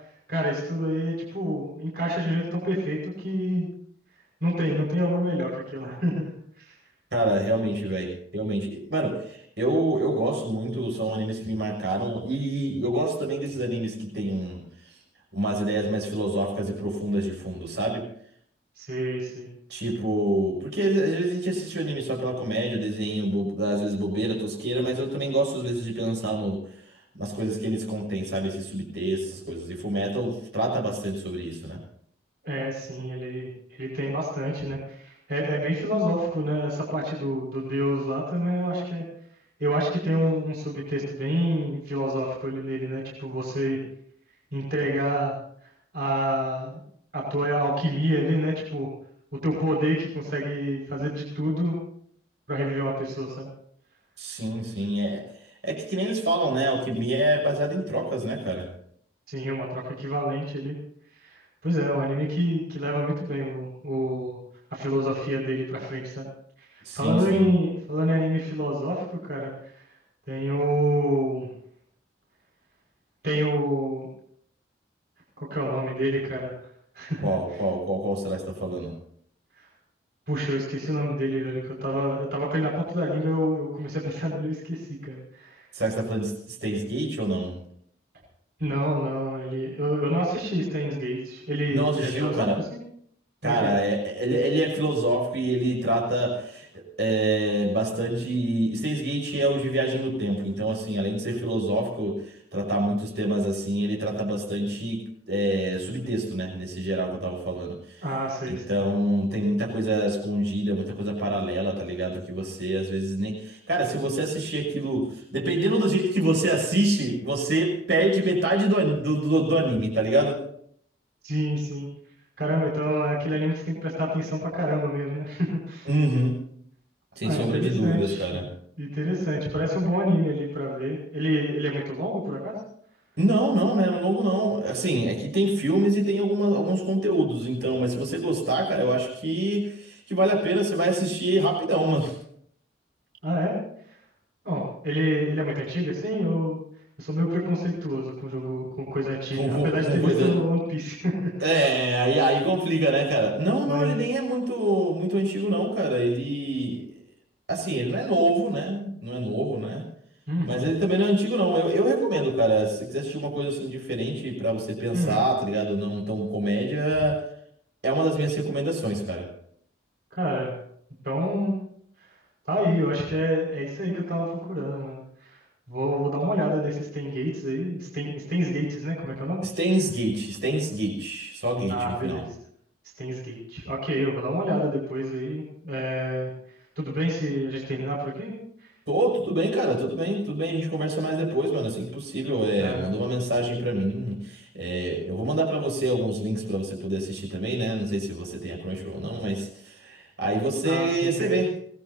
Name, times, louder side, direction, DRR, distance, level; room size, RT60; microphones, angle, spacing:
voice 1, 0.3-3.7 4.4-6.3 6.6-6.7 18.8-19.5 32.4-33.5 33.8-39.0 39.6-43.8 44.5-45.3 45.9-46.8 47.1-48.9 49.4-51.8 52.5-53.5 59.3-60.8 61.2-64.4 64.7-66.3 66.7-69.8 70.3-71.5 73.2-74.1 75.4-76.5 76.9-77.3 79.6-79.7 80.3-85.6 88.6-92.8 93.4-93.7 108.0-108.8 121.2-121.9 122.4-125.9 127.2-128.4 128.8-132.6 143.2-143.6 143.9-144.0 144.4-146.6 147.0-151.6 153.6-154.0 160.3-160.7 164.9-165.2 170.1-170.5 171.0-171.5 172.5-175.4 175.7-179.4 181.7-182.3 183.0-186.3 186.8-188.4 192.6-192.9 200.6-201.3, equal, 55° right, -3 dB, 5.8 m, -27 dB
voice 2, 7.1-14.6 15.3-18.0 19.7-26.6 27.1-31.8 54.2-55.3 55.6-58.7 66.8-67.5 77.2-78.9 85.7-87.6 91.7-92.6 93.4-105.0 105.3-108.0 108.5-120.4 125.8-126.4 127.1-128.4 133.2-142.2 149.4-150.4 151.4-156.8 157.5-159.8 160.4-167.2 167.8-169.3 179.4-182.2 188.9-201.5, right 1 dB, 70° right, -1 dB, 6.5 m, -26 dB
25.5 x 19.5 x 2.8 m, 0.63 s
head